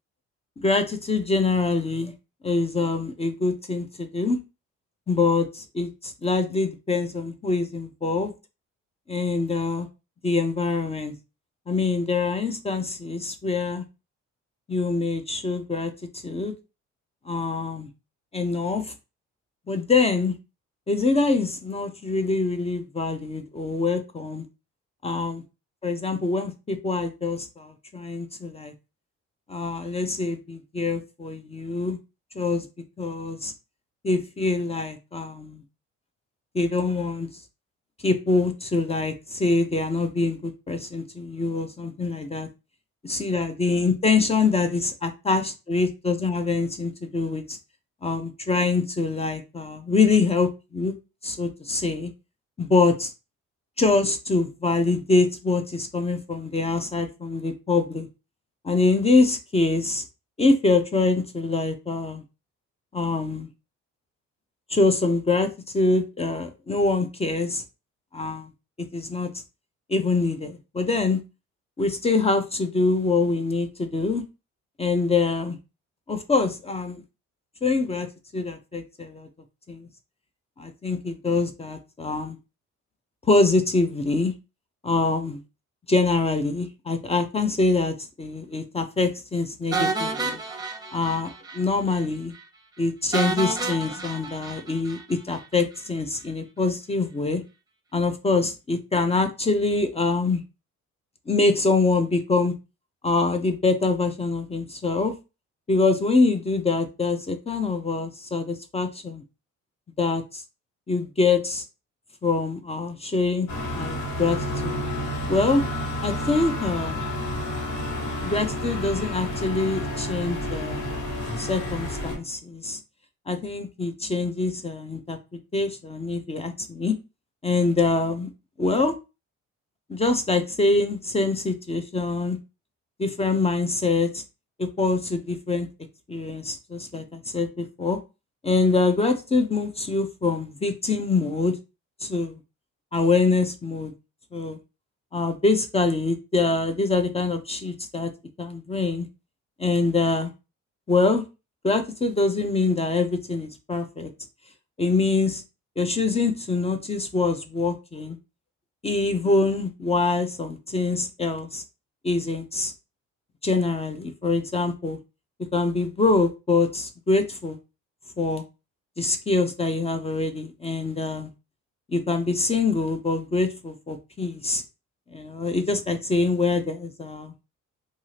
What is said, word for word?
Gratitude generally is um, a good thing to do, but it largely depends on who is involved and uh, the environment. I mean, there are instances where you may show gratitude um, enough, but then it's either it's not really, really valued or welcome. Um, for example, when people are just uh, trying to like uh, let's say be there for you just because they feel like um, they don't want people to like say they are not being a good person to you or something like that. You see that the intention that is attached to it doesn't have anything to do with um, trying to like uh, really help you, so to say, but just to validate what is coming from the outside, from the public. And in this case, if you're trying to like uh, um, show some gratitude, uh, no one cares. Um, it is not even needed. But then we still have to do what we need to do. And uh, of course, um, showing gratitude affects a lot of things. I think it does that um, positively. Um, generally, I, I can't say that it, it affects things negatively. Uh, normally, it changes things and uh, it, it affects things in a positive way. And of course, it can actually um, make someone become uh, the better version of himself. Because when you do that, there's a kind of uh, satisfaction that you get from uh, showing uh, gratitude. Well, I think uh, gratitude doesn't actually change uh, circumstances. I think it changes uh, interpretation, if you ask me. And um, well, just like saying same situation, different mindset equal to different experience, just like I said before. And uh, gratitude moves you from victim mode to awareness mode. So uh, basically, the, these are the kind of shifts that it can bring. And uh, well, gratitude doesn't mean that everything is perfect. It means you're choosing to notice what's working even while some things else isn't. Generally, for example, you can be broke but grateful for the skills that you have already, and uh, you can be single but grateful for peace. You know, it's just like saying where there's a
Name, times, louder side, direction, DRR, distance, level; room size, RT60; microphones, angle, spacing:
voice 1, 0.6-2.1 2.4-4.4 5.1-8.3 9.1-9.9 10.2-11.1 11.7-13.8 14.7-15.9 16.2-16.5 17.3-17.9 18.3-18.9 19.7-20.3 20.9-24.4 25.0-25.4 25.8-28.7 29.5-32.0 32.4-32.7 33.0-33.5 34.0-35.6 36.5-37.3 38.0-42.5 43.1-47.6 48.0-51.0 51.2-52.1 52.6-53.1 53.8-58.1 58.6-60.0 60.4-62.2 62.9-63.5 64.7-67.6 68.1-68.5 68.9-69.3 69.9-71.2 71.8-74.2 74.8-75.6 76.1-77.0 77.6-78.1 78.3-79.3 79.7-79.9 80.6-82.4 83.3-84.3 84.8-85.4 85.9-90.4 90.9-92.3 92.8-97.4 97.9-100.4 101.3-102.5 103.0-105.1 105.7-109.2 110.0-110.4 110.9-111.6 112.2-113.5 113.7-114.8 115.3-115.6 116.0-117.0 118.2-120.9 121.4-122.8 123.3-125.2 125.5-127.0 127.4-128.3 128.6-128.9 129.9-132.4 133.0-134.2 134.6-135.7 136.1-138.0 138.4-141.6 142.0-142.4 142.9-143.9 144.3-144.6 145.1-148.1 148.4-149.1 149.6-150.3 150.9-151.2 151.6-154.1 154.8-155.4 155.8-158.2 158.8-161.6 162.0-162.7 163.4-165.0 165.5-167.6 168.2-168.4 169.0-171.3 171.9-174.6 175.1-177.3, left 3 dB, 20° left, 8 dB, 0.5 m, -24 dB
sound 1, 89.7-91.6 91.9-92.0 92.4-92.5 93.1-95.4, right 3 dB, 15° right, 0.7 m, -30 dB
sound 2, 113.5-122.2, left 1 dB, 75° left, 1.4 m, -30 dB
2.6 x 2.4 x 3.1 m, 0.28 s
cardioid pair, 90°, 30 cm